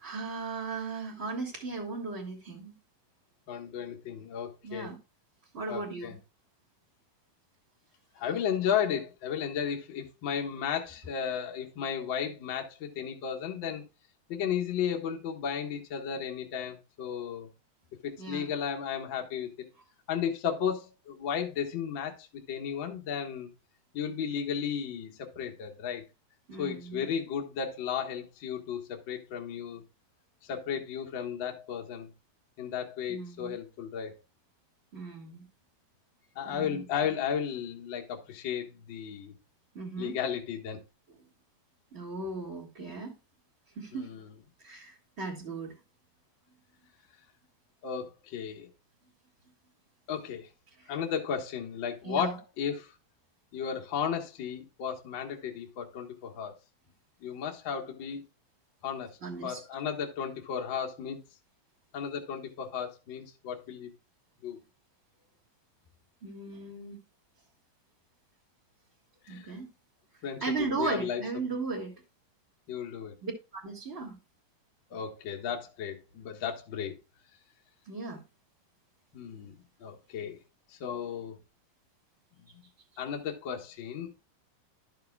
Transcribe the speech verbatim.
Uh, honestly, I won't do anything. Can't do anything. Okay. Yeah. What about you? Okay. I will enjoy it. I will enjoy if if my match, uh, if my wife match with any person, then we can easily able to bind each other anytime. So if it's Yeah. legal, I'm I'm happy with it. And if suppose wife doesn't match with anyone, then you will be legally separated, right? So it's Mm. very good that law helps you to separate from you, separate you from that person. In that way, it's so Mm. helpful, right? Mm. I I will, Mm. I will, I will like appreciate the Mm-hmm. legality then. Oh, okay. Hmm. That's good. Okay, okay. Another question, like, Yeah. what if your honesty was mandatory for twenty-four hours? You must have to be honest for Honest. another twenty-four hours. Means another twenty-four hours means what will you do? Mm. Okay. I Friendship will would do be on it. life I will support. do it. You will do it. Be honest, yeah. Okay, that's great. But that's brave. Yeah. Hmm. Okay. So another question.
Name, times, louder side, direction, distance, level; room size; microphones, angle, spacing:
voice 1, 0.0-2.7 4.6-5.0 5.5-6.1 8.2-8.3 18.2-18.5 26.5-27.1 33.1-33.5 34.9-35.4 36.4-37.1 39.7-40.1 41.9-43.1 43.7-44.1 44.6-45.7 50.8-50.9 52.0-52.4 59.2-59.6 66.2-67.0 69.3-69.7 70.4-71.9 73.2-74.1 77.8-78.2, right 3 dB, 30° right, 1.3 m, -37 dB
voice 2, 3.5-4.9 5.7-6.1 8.1-13.8 14.3-17.5 18.0-19.5 20.1-23.5 23.9-26.0 26.6-29.8 30.4-32.1 32.6-34.2 36.3-39.3 40.0-40.8 43.9-44.3 47.8-48.7 50.1-50.5 50.9-52.9 53.5-56.5 57.2-58.2 58.8-61.2 61.9-63.9 64.4-64.6 69.2-69.6 70.2-71.2 72.7-73.1 74.9-76.9 79.1-80.4 80.7-81.4 83.0-84.2, left 8 dB, 50° left, 1.6 m, -34 dB
12.5 x 6.7 x 2.3 m
omnidirectional pair, 4.1 m